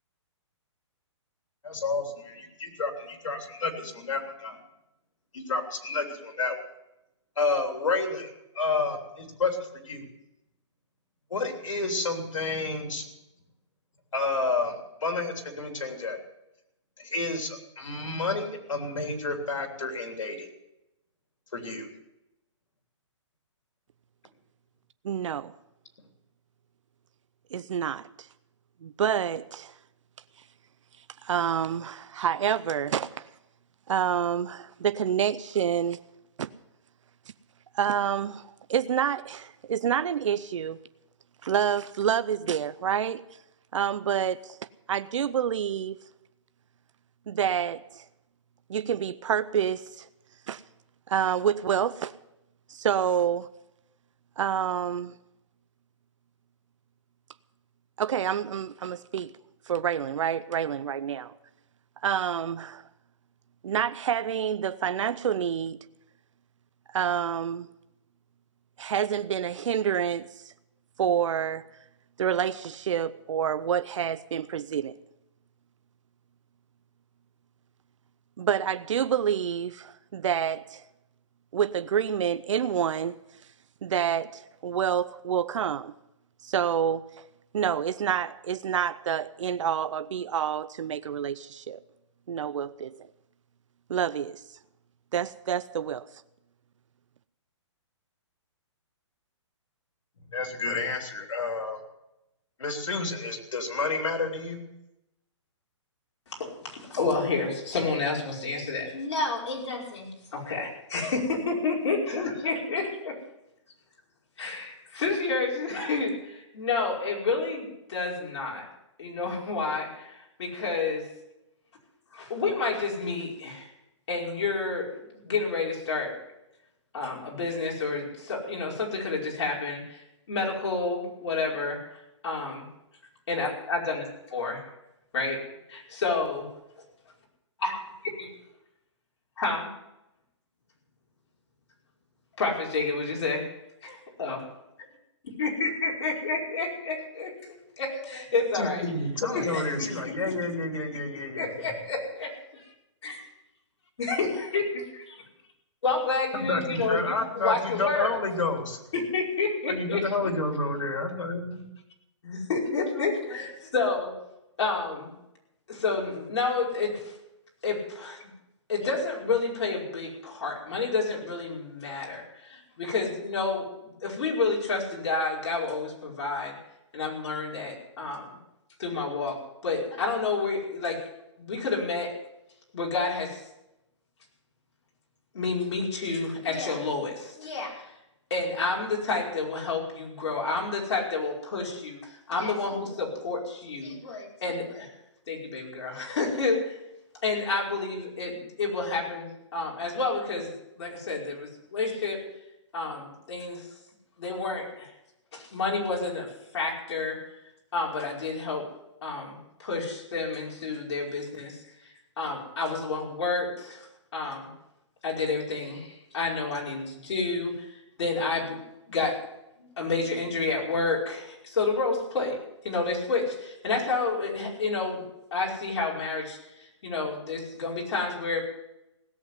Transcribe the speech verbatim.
That's awesome, man. You, you dropped you dropped some nuggets on that one, huh? You dropped some nuggets on that one. Uh, Raylan, uh, this question's for you. What is some things, uh, well, let me change that. Is money a major factor in dating for you? No, it's not. But, um, however, um, the connection, um, is not, it's not an issue. Love, love is there, right? Um, but I do believe that you can be purposed uh, with wealth. So, um, okay, I'm, I'm, I'm gonna speak for Raylan, right? Raylan right now. Um, not having the financial need um, hasn't been a hindrance for the relationship or what has been presented. But I do believe that with agreement in one, that wealth will come. So no, it's not, it's not the end all or be all to make a relationship. No, wealth isn't. Love is. That's, that's the wealth. That's a good answer. Uh, Miss Susan, is, does money matter to you? Oh, well, here, someone else wants to answer that. No, it doesn't. Okay. No, it really does not. You know why? Because we might just meet and you're getting ready to start um, a business or, so, you know, something could have just happened, medical, whatever. Um, and I, I've done this before, right? So, huh? Prophet Jacob, what'd you say? Oh. It's all right. Tell me over there. She's like, yeah, yeah, yeah, yeah, yeah, yeah. Well, I'm glad you, you, you know, I watch you the word. The Holy Ghost. Like you got the Holy Ghost over there. So, um, so no, it it it doesn't really play a big part. Money doesn't really matter because you know if we really trust in God, God will always provide, and I've learned that um, through my walk. But I don't know where like we could have met where God has me meet you at your lowest. Yeah. And I'm the type that will help you grow. I'm the type that will push you. I'm the one who supports you. And thank you, baby girl. And I believe it, it will happen um, as well because, like I said, there was relationship, um, things, they weren't, money wasn't a factor, um, but I did help um, push them into their business. Um, I was the one who worked. Um, I did everything I know I needed to do. Then I got a major injury at work. So the roles played, you know, they switched. And that's how, it, you know, I see how marriage, you know, there's going to be times where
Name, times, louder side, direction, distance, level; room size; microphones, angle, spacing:
voice 1, 1.6-4.6 5.3-6.6 7.4-8.3 8.5-9.6 9.8-10.0 11.3-13.1 14.1-16.2 17.0-20.5 21.5-21.9 100.2-101.8 102.6-104.6 148.5-151.5 156.3-158.8 159.7-161.6, left 3 dB, 90° left, 3.4 m, -30 dB
voice 2, 25.0-25.5 27.5-28.3 28.8-29.7 31.2-33.2 33.9-36.0 36.4-36.5 37.7-40.8 41.4-43.2 43.7-44.6 44.9-46.0 47.3-48.0 48.7-50.1 50.5-50.6 51.1-52.2 52.7-53.5 54.4-55.1 58.0-59.3 59.7-61.3 62.0-62.8 63.6-65.8 66.9-67.7 68.8-70.5 71.0-71.7 72.2-74.9 78.4-80.8 81.5-83.2 83.8-85.9 86.4-87.3 87.5-91.8 92.3-93.1 93.9-94.6 95.1-96.1, right 8 dB, 75° right, 0.6 m, -28 dB
voice 3, 106.3-112.9 114.4-118.6 119.0-121.0 122.1-123.7 124.1-126.2 126.9-131.8 132.2-132.7 133.3-134.0 134.3-134.6 135.1-135.4 135.7-136.5 137.6-137.8 138.2-138.3 139.4-139.7 142.4-143.5 143.8-144.4 145.4-147.3 147.8-148.8 149.3-150.4 151.4-152.3 153.0-153.2 154.0-154.7 155.8-158.2 158.9-160.3 162.2-164.2 164.6-165.1 165.7-167.2 167.6-168.2 168.7-176.6 176.9-178.4 178.8-181.0 181.4-182.1 182.7-183.4 185.3-187.9 188.3-194.9 195.3-196.8 197.2-202.2 202.7-203.7 204.2-204.9 205.3-207.2 207.7-208.7 209.0-213.9 214.1-214.5 215.0-218.6 218.9-219.2 219.6-222.4 222.6-225.0 225.3-228.4, left 3 dB, 60° left, 5.3 m, -30 dB
17.0 x 7.9 x 9.5 m
hypercardioid pair, 155°, 16 cm